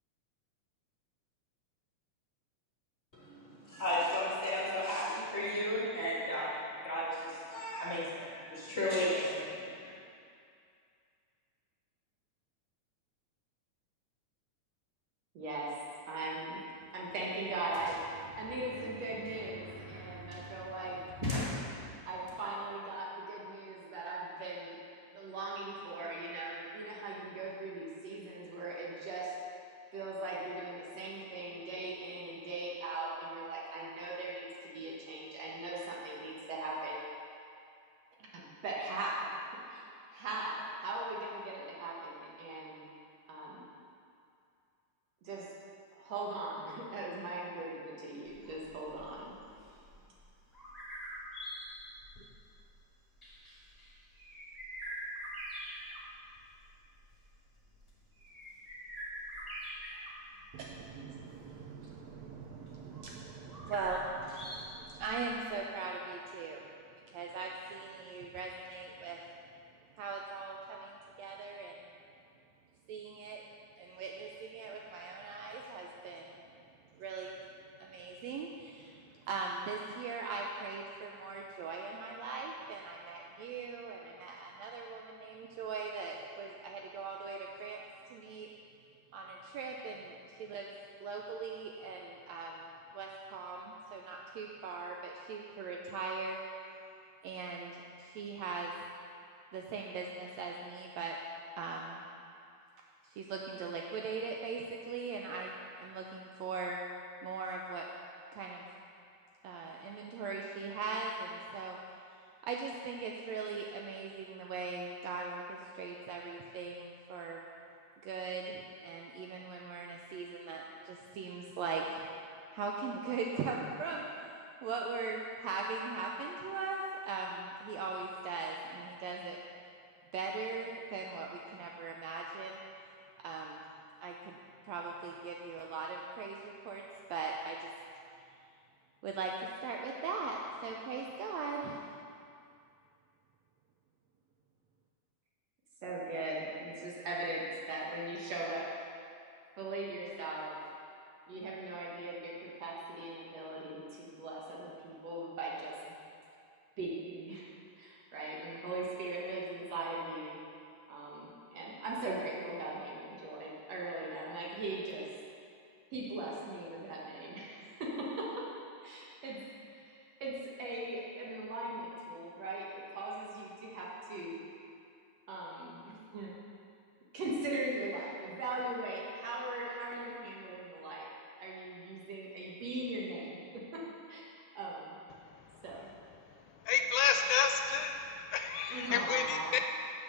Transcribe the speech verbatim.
I just want to say I'm so happy for you, and uh, God is just amazing. It's truly amazing. Yes, I'm, I'm thanking God. I, I needed some good news, and I feel like I finally got the good news that I've been longing for. You know, you know how you can go through these seasons where it just feels like you're doing the same thing day in and day out, and you're like, I know there needs to be a change. I know something needs to happen, but how? How? How are we going to get it to happen? And um, just hold on. That is my encouragement to you. Just hold on. Well, I am so proud of you too, because I've seen you resonate with how it's all coming together, and seeing it and witnessing it with my own eyes has been really amazing. Um, this year I prayed for more joy in my life, and I met you, and I met another woman named Joy that was, I had to go all the way to France to meet on a trip, and she lives locally in um, West Palm, so not too far, but she's to retire, and she has the same business as me, but um, she's looking to liquidate it basically, and I am looking for more of what kind of uh, inventory she has, and so I just think it's really amazing the way God orchestrates everything for good, and even when we're in a season that just seems like, how can good come from what we're having happen to us? Um, he always does, and he does it better than what we can ever imagine. Um, I could probably give you a lot of praise reports, but I just would like to start with that. So praise God. So good. It's just evidence that when you show up fully yourself, you have no idea of your capacity and ability to bless other people by just being, right? When the Holy Spirit lives inside of you. Um, and I'm so grateful about the name of Joy. I really am. Like, he just, he blessed me with that name. it's it's a an alignment tool, right? It causes you to have to um, consider your life, evaluate how are, how are you handling the life. Are you using a B in your name? um, so. Hey, bless Destin.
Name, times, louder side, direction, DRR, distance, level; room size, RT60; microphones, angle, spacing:
voice 1, 3.1-9.9, left 1 dB, 35° left, -7 dB, 1.1 m, -34 dB
voice 2, 15.4-15.7 16.1-16.6 16.9-21.0 21.3-21.4 22.1-24.7 25.1-29.3 29.9-34.5 34.7-37.0 38.3-42.8 43.3-43.7 45.2-45.5 46.0-49.3 145.8-148.7 149.6-150.5 151.3-155.7 156.8-157.5 157.8-160.4 160.9-165.1 165.9-168.3 168.8-169.4 169.7-174.4 175.3-176.3 177.1-181.1 181.4-183.3 183.7-183.8 184.1-185.0 185.6-185.9 188.7-189.6, right 2 dB, 65° right, -4 dB, 2.0 m, -40 dB
sound 1, 16.8-16.9 17.1-22.3, left 1 dB, 45° right, 0.5 m, -42 dB
sound 2, 48.3-65.5, equal, 10° left, 1.9 m, -46 dB
voice 3, 60.5-66.7 67.1-69.2 69.9-71.9 72.9-73.4 73.8-76.5 76.9-77.4 77.8-87.8 88.1-88.5 89.1-90.7 91.0-96.4 97.2-98.7 99.5-101.2 101.6-102.1 103.0-105.5 105.8-106.8 107.2-107.9 108.3-108.7 109.4-111.8 112.4-117.4 118.0-122.1 122.5-124.1 124.6-129.4 130.1-132.6 133.2-133.6 134.0-134.4 134.6-136.8 137.1-137.7 139.0-139.3 139.6-141.8, right 4 dB, 90° right, 0 dB, 1.5 m, -40 dB
voice 4, 186.6-188.0 188.3-189.6, left 7 dB, 80° left, 6 dB, 1.9 m, -30 dB
7.8 x 6.1 x 6.4 m, 2.4 s
omnidirectional pair, 3.6 m